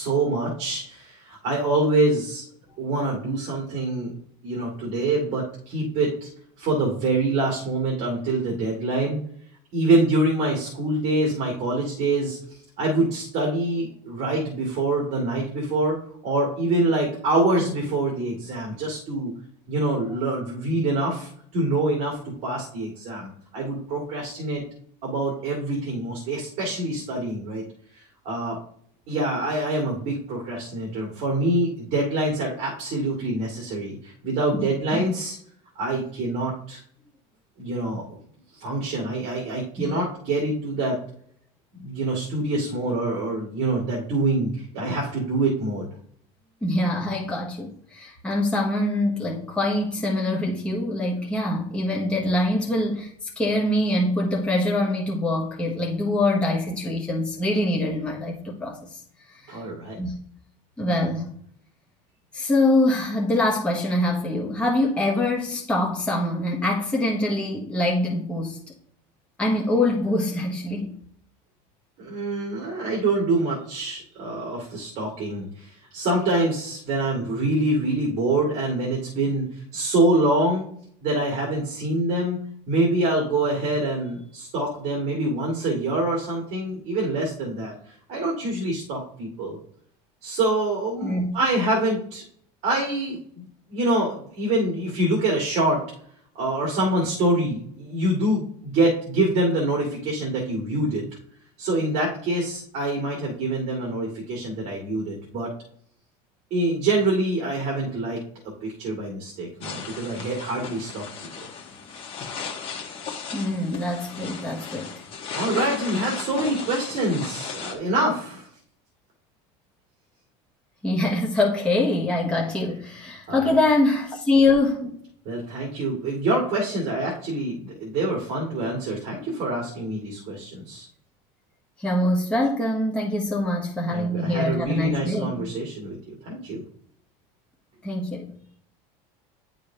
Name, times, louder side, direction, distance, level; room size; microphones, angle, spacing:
voice 1, 0.0-2.4 2.8-4.1 4.4-6.3 6.6-9.2 9.7-19.3 19.7-24.6 25.0-27.6 27.9-28.6 29.1-35.4 35.8-36.8 37.6-38.2 38.5-41.0 41.8-45.9 59.5-60.0 72.0-80.7 81.0-82.4 82.7-89.6 90.2-92.2 92.6-93.4 93.7-95.8 96.3-101.0 101.6-105.5 106.5-111.5 115.3-118.5 123.3-123.5 125.2-130.9 133.9-136.6, right 2 dB, 45° right, 2.3 m, -25 dB
voice 2, 34.5-35.1 39.8-39.9 46.6-53.1 53.4-59.0 59.4-59.6 60.0-60.1 60.8-61.3 62.3-68.6 69.4-70.9 91.0-91.3 113.3-115.0 120.8-125.0 131.8-135.4 137.8-138.3, left 1 dB, 5° left, 0.9 m, -24 dB
sound 1, 109.6-117.7, left 6 dB, 35° left, 1.3 m, -36 dB
10.0 x 4.9 x 2.8 m
cardioid pair, 160°, 16 cm